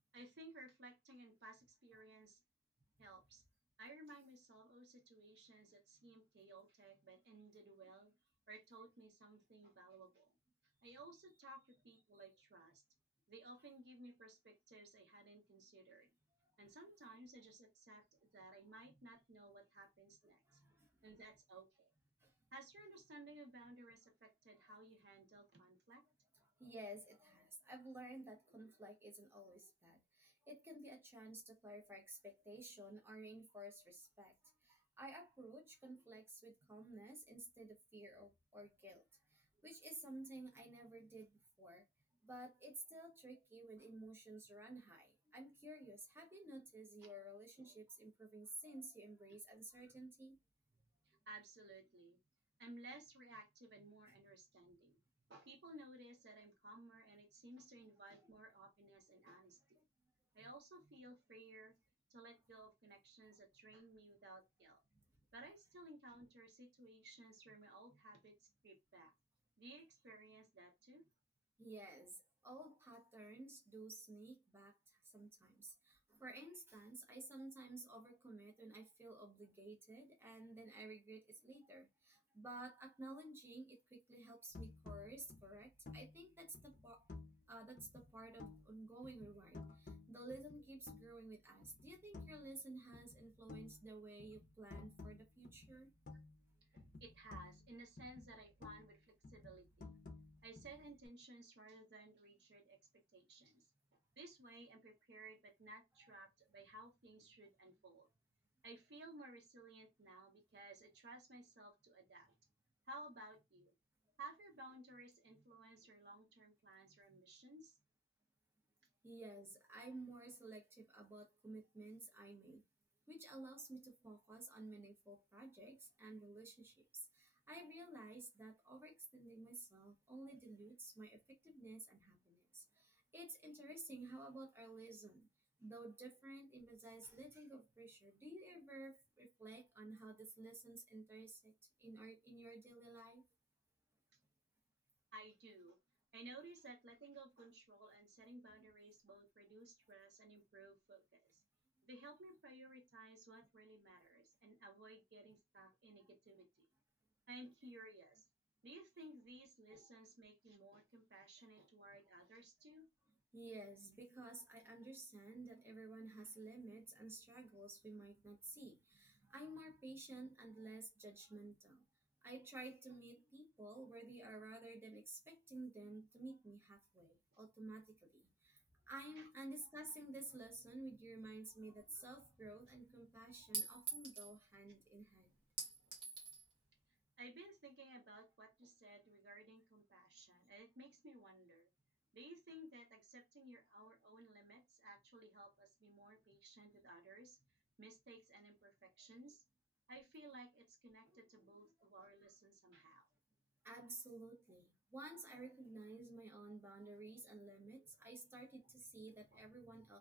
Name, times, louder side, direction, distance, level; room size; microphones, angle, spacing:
voice 1, 0.1-2.4 3.0-3.4 3.8-8.2 8.5-10.3 10.8-12.8 13.3-16.1 16.6-20.6 21.0-21.9 22.5-26.0 43.8-43.9 47.6-47.8 51.1-52.2 52.6-55.0 55.3-59.6 60.3-61.7 62.1-64.8 65.3-69.1 69.6-71.1 96.7-99.9 100.4-103.7 104.2-108.1 108.6-112.4 112.9-113.7 114.2-117.8 145.1-145.8 146.1-151.4 151.8-156.7 157.3-158.3 158.6-162.9 177.3-177.4 179.2-179.3 185.8-185.9 187.2-191.7 192.1-197.4 197.8-199.4 199.9-203.1 209.3-209.4, right 2 dB, 65° right, 0.7 m, -58 dB
voice 2, 26.6-34.3 34.6-39.0 39.3-41.3 41.6-41.8 42.2-50.3 58.2-58.3 71.6-72.2 72.4-74.8 75.1-87.0 87.5-95.9 119.0-122.6 123.1-126.7 127.1-131.2 131.4-135.3 135.6-141.5 141.8-143.2 148.6-148.7 159.8-159.9 161.6-161.7 163.3-171.8 172.2-178.6 178.9-185.3 201.1-201.5 203.6-210.0, right 2 dB, 15° right, 0.6 m, -54 dB
sound 1, 84.5-87.5 87.8-88.8 89.0-91.3 91.6-92.6 92.9-96.5 96.8-98.9 99.2-101.1, left 3 dB, 45° left, 0.5 m, -56 dB
Chink clink, 181.8-181.9 183.5-184.4 185.6-186.5, right 4 dB, 30° right, 0.9 m, -44 dB
2.5 x 2.3 x 2.3 m
head